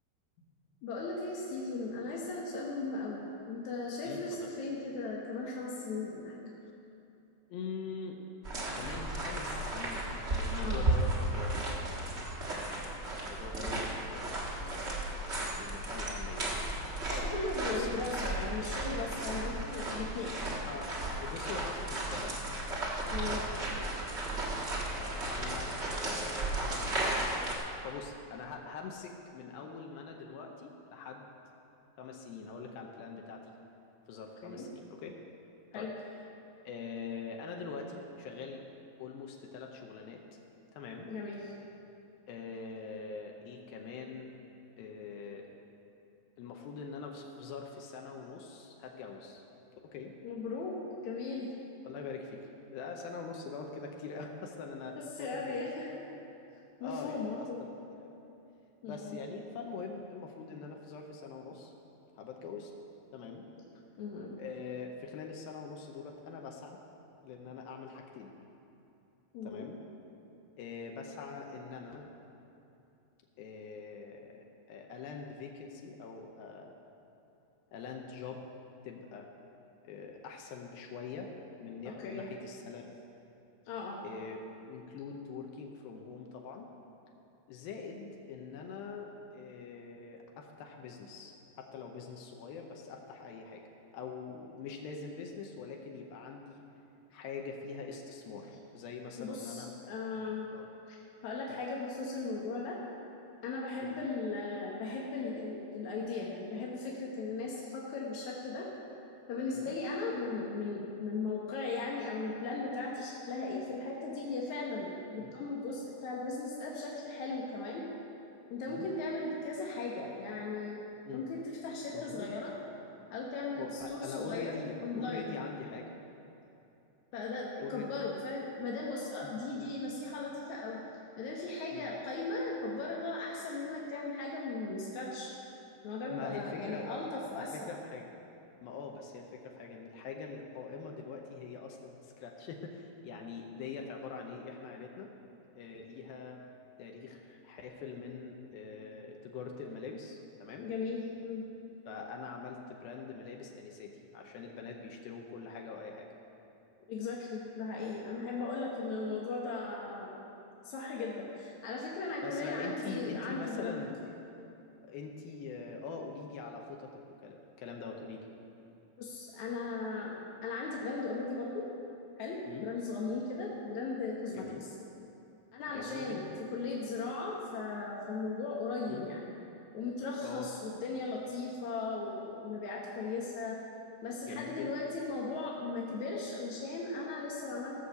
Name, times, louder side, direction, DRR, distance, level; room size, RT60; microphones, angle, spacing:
voice 1, 0.8-6.4 10.6-10.9 17.1-20.4 23.1-23.4 34.4-34.7 35.7-36.0 41.1-41.5 50.2-51.5 54.9-55.9 56.8-57.6 58.8-59.2 64.0-64.3 65.8-65.9 69.3-69.7 81.8-82.3 83.7-84.0 99.2-100.5 100.9-102.8 103.4-108.7 109.3-117.9 118.5-120.8 121.1-122.5 123.1-124.6 124.8-125.4 127.1-130.8 131.2-135.4 135.8-137.7 150.6-151.5 156.9-160.2 160.6-163.8 169.0-171.7 172.2-174.8 175.5-179.2 179.7-183.6 184.0-187.8, left 3 dB, 65° left, -3 dB, 2.2 m, -37 dB
voice 2, 4.0-4.5 7.5-8.2 8.8-11.8 13.2-16.4 17.1-17.3 17.7-18.0 20.6-22.3 24.3-24.7 25.0-26.6 27.8-31.3 32.0-33.5 34.1-35.1 35.7-35.9 36.7-38.6 39.0-40.2 40.7-41.1 42.3-44.4 44.8-45.5 46.4-49.4 49.8-50.1 51.8-52.4 52.7-55.6 55.9-56.2 56.8-57.7 58.0-58.1 58.9-61.7 62.1-62.7 63.1-63.4 64.4-66.8 67.2-68.3 69.4-69.8 70.6-72.1 73.4-76.7 77.7-78.5 78.8-79.3 79.8-81.3 81.6-82.8 84.0-84.4 84.7-86.7 87.5-93.6 93.9-96.6 97.1-99.7 100.5-100.7 101.5-101.6 103.8-104.0 109.5-109.7 115.2-115.4 118.7-118.9 121.1-121.3 121.9-122.3 123.6-125.9 127.6-128.1 129.2-129.7 131.7-131.9 136.1-136.9 137.4-138.1 138.6-145.1 145.5-146.4 146.8-150.7 151.9-156.1 162.2-164.1 164.8-168.2 172.4-172.7 174.3-174.6 175.7-176.3 178.9-179.1 180.2-180.5 184.2-184.7, left 5 dB, 90° left, 1 dB, 2.7 m, -44 dB
People walking on small stones, 8.4-27.5, right 1 dB, 70° right, 0.6 m, -34 dB
15.5 x 6.4 x 6.9 m, 2.8 s
omnidirectional pair, 4.2 m